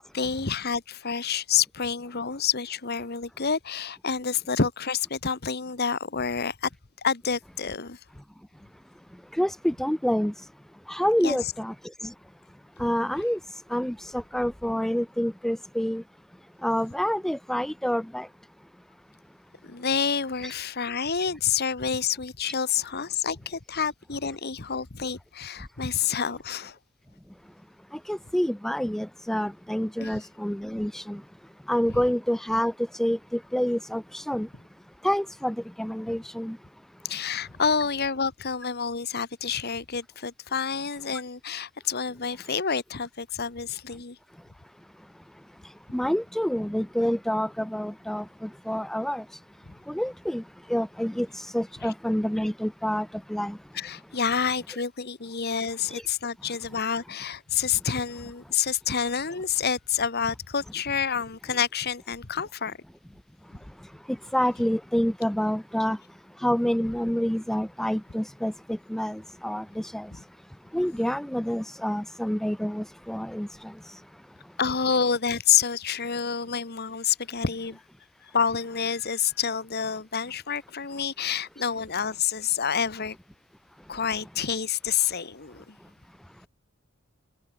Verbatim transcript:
They had fresh spring rolls, which were really good, and this little crispy dumpling that were ad- addictive. Crispy dumplings. How you're Yes. talking. Uh, I'm s- I'm sucker for anything crispy. Uh, where they fried or baked. They were fried, served with a sweet chili sauce. I could have eaten a whole plate myself. I can see why it's a dangerous combination. I'm going to have to take the place of soon. Thanks for the recommendation. Oh, you're welcome. I'm always happy to share good food finds, and it's one of my favorite topics, obviously. Mine too. We couldn't talk about uh, food for hours, couldn't we? Uh, it's such a fundamental part of life. Yeah, it really is. It's not just about sustain sustenance, it's about culture, um, connection, and comfort. Exactly. Think about uh, how many memories are tied to specific meals or dishes. My grandmother's uh, Sunday roast, for instance. Oh, that's so true. My mom's spaghetti bolognese is still the benchmark for me. No one else is uh, ever quite taste the same.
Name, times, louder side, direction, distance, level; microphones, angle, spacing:
voice 1, 0.1-6.7 7.0-8.0 11.2-11.4 19.6-26.8 30.0-30.2 37.0-44.2 53.7-62.7 70.1-70.2 74.6-77.8 78.3-83.1 83.9-85.7, left 7 dB, 50° left, 1.4 m, -28 dB
voice 2, 9.3-10.3 10.9-11.7 12.0-12.1 12.8-13.4 13.7-16.0 16.6-18.3 20.4-20.5 28.1-31.2 31.7-32.7 33.0-34.5 35.0-36.6 45.9-49.2 49.9-50.4 50.7-53.6 55.9-56.0 64.1-66.0 66.4-70.1 70.7-73.7, equal, ahead, 0.3 m, -27 dB
head